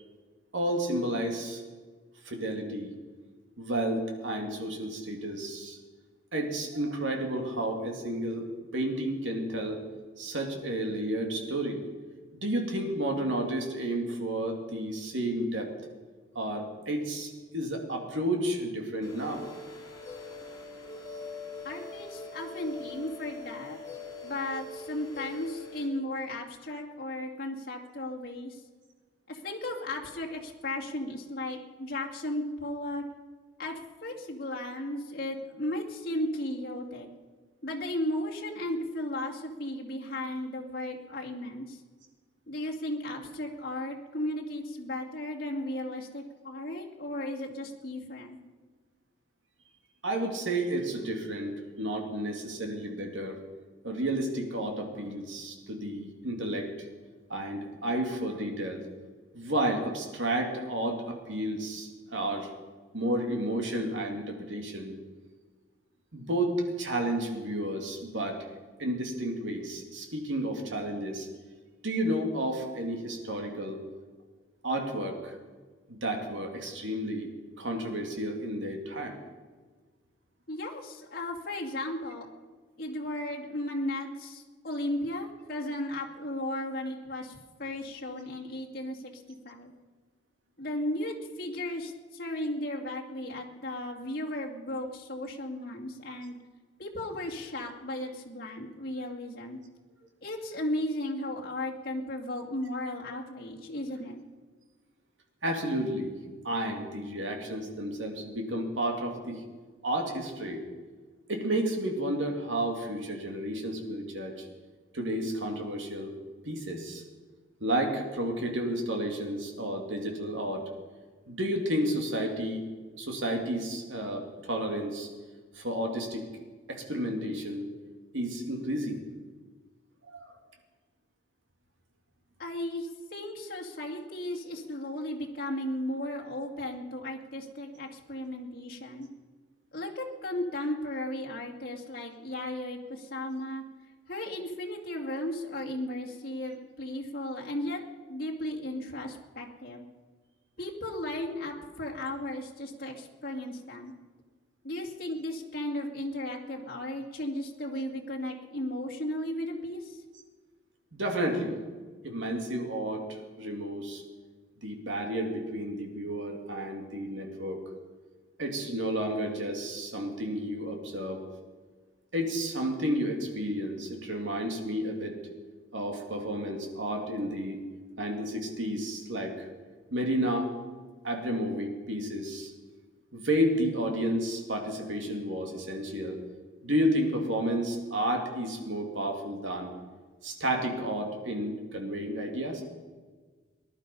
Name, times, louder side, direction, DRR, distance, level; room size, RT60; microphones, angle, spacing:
voice 1, 0.5-1.6 2.2-2.9 3.6-5.8 6.3-8.5 8.7-9.8 10.2-11.8 12.4-15.7 16.3-19.4 50.0-53.4 53.8-56.7 57.3-58.8 59.3-62.5 62.9-64.9 66.1-68.5 68.8-71.3 71.8-73.9 74.6-75.3 75.9-77.3 77.6-79.2 105.4-106.1 106.4-109.4 109.8-110.6 111.3-114.4 114.9-116.2 116.4-117.0 117.6-120.7 121.3-122.6 123.0-125.1 125.5-126.2 126.7-127.7 128.1-129.0 130.0-130.4 161.0-161.6 162.0-164.0 164.6-167.6 168.4-171.2 172.1-175.2 175.7-177.6 178.0-179.5 179.9-180.5 181.0-182.5 183.1-186.2 186.6-189.7 190.2-192.6, right 1 dB, 80° right, 3 dB, 2.6 m, -31 dB
sound 1, 19.0-25.9, left 3 dB, 20° left, 2.5 m, -43 dB
voice 2, 21.6-23.8 24.2-28.6 29.3-33.0 33.6-37.1 37.6-41.8 42.5-48.4 80.5-82.3 82.8-89.7 90.6-96.4 96.8-99.6 100.2-104.2 132.4-139.1 139.7-143.6 144.1-147.8 148.1-149.9 150.6-153.9 154.6-160.0, left 1 dB, 50° left, -2 dB, 2.3 m, -35 dB
19.0 x 11.5 x 5.4 m, 1.4 s
head